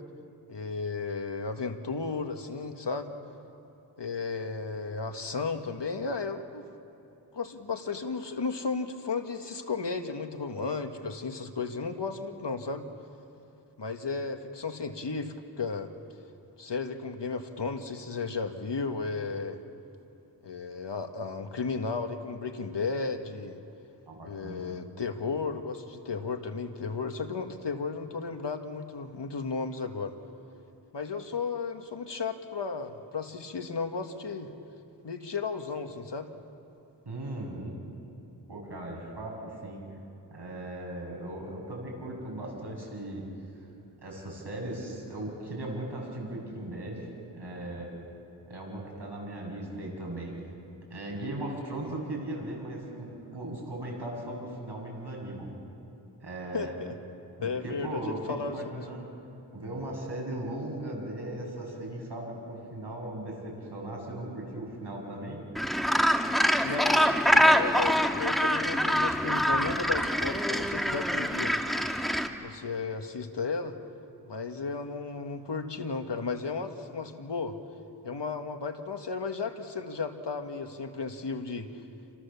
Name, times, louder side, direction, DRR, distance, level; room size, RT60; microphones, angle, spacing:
voice 1, 0.5-3.1 4.0-6.7 7.3-12.9 13.8-15.9 16.6-19.6 20.4-23.6 24.2-30.2 30.9-34.5 35.0-36.3 56.5-56.9 57.4-58.9 66.6-71.6 72.4-73.8 74.2-77.6 78.0-81.8, left 4 dB, 75° left, 6 dB, 1.8 m, -34 dB
voice 2, 24.1-24.7 37.0-37.8 38.5-39.8 40.3-43.2 44.0-47.1 47.3-47.9 48.5-50.3 50.9-55.5 56.2-56.8 57.4-59.1 59.5-65.4, right 1 dB, 70° right, -1 dB, 7.4 m, -38 dB
Gull seagull, 65.6-72.3, equal, ahead, 1.7 m, -25 dB
29.5 x 25.5 x 7.1 m, 2.8 s
wide cardioid pair, 60°, 42 cm